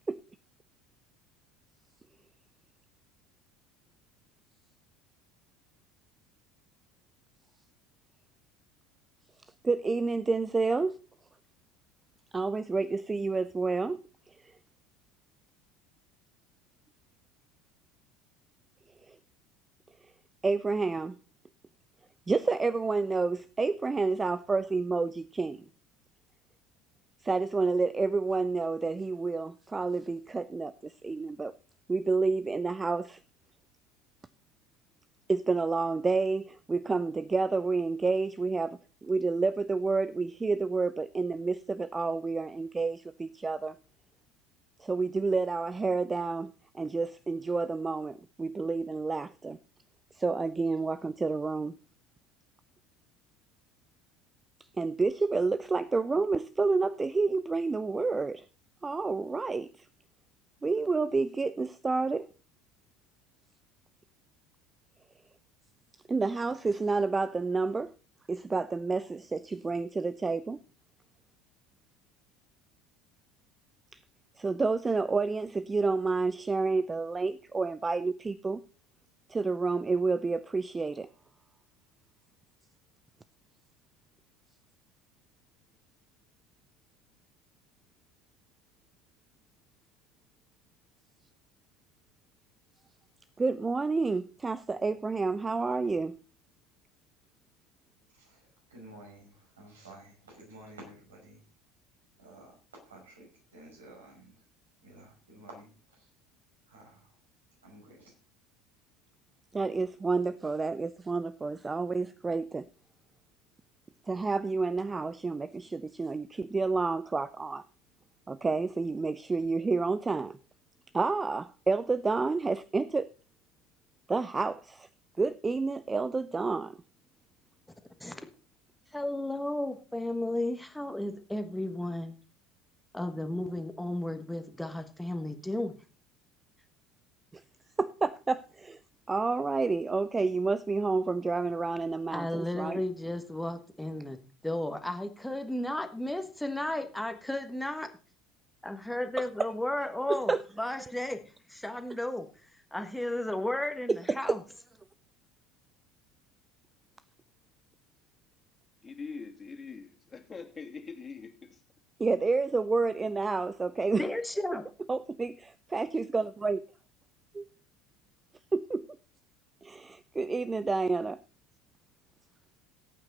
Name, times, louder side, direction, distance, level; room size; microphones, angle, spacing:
voice 1, 9.6-11.0 12.3-14.6 19.0-19.2 20.0-20.1 20.4-21.2 22.3-25.7 27.2-31.5 31.9-33.2 35.3-43.8 44.8-49.6 50.1-51.8 54.7-58.5 58.8-59.9 60.6-62.3 66.1-67.9 68.3-70.6 73.9-74.0 74.4-78.6 79.3-81.1 93.4-96.2 109.5-112.6 114.1-117.6 118.3-120.4 120.9-123.1 124.1-124.9 125.2-126.8 137.3-137.4 137.8-138.8 139.1-142.8 149.2-149.3 150.1-150.7 153.9-154.4 162.0-164.1 164.9-166.6 167.3-167.5 168.5-169.0 169.6-171.2, right 4 dB, 20° right, 0.5 m, -29 dB
voice 2, 98.1-101.4 102.2-102.6 102.9-104.4 104.8-106.1 106.7-107.2 107.6-108.1, right 1 dB, 75° right, 5.3 m, -52 dB
voice 3, 128.9-132.1 132.9-135.7 142.1-147.9 148.6-150.3 150.6-151.2 151.5-152.3 152.7-154.4 164.0-164.6, left 1 dB, 5° left, 1.4 m, -34 dB
voice 4, 158.8-161.6, left 5 dB, 25° left, 2.5 m, -43 dB
17.5 x 8.8 x 4.0 m
figure-of-eight pair, 65°, 0 cm